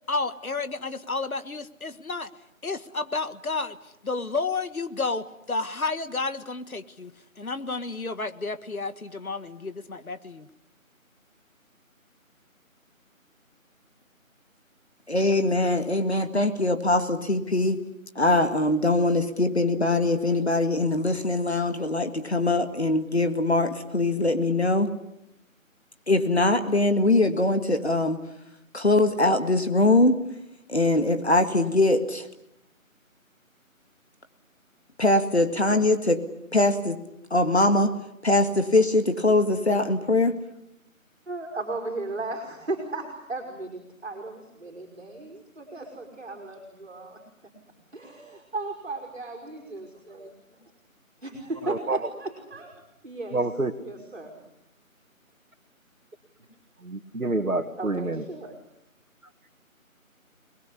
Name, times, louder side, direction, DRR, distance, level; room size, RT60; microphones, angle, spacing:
voice 1, 0.1-2.3 2.6-10.5, left 3 dB, 80° left, 12 dB, 1.8 m, -31 dB
voice 2, 15.1-17.8 18.2-24.9 26.1-28.2 28.7-30.2 30.7-32.3 35.0-36.2 36.5-37.0 37.3-37.9 38.2-40.4, left 2 dB, 50° left, 8 dB, 2.0 m, -22 dB
voice 3, 41.3-47.2 47.9-50.6 51.2-53.4 53.8-54.4 57.8-58.5, right 2 dB, 50° right, 0 dB, 5.7 m, -36 dB
voice 4, 51.6-52.1 53.3-53.7 56.8-58.3, right 2 dB, 85° right, 0 dB, 2.3 m, -28 dB
29.0 x 21.5 x 8.4 m, 0.82 s
figure-of-eight pair, 180°, 42 cm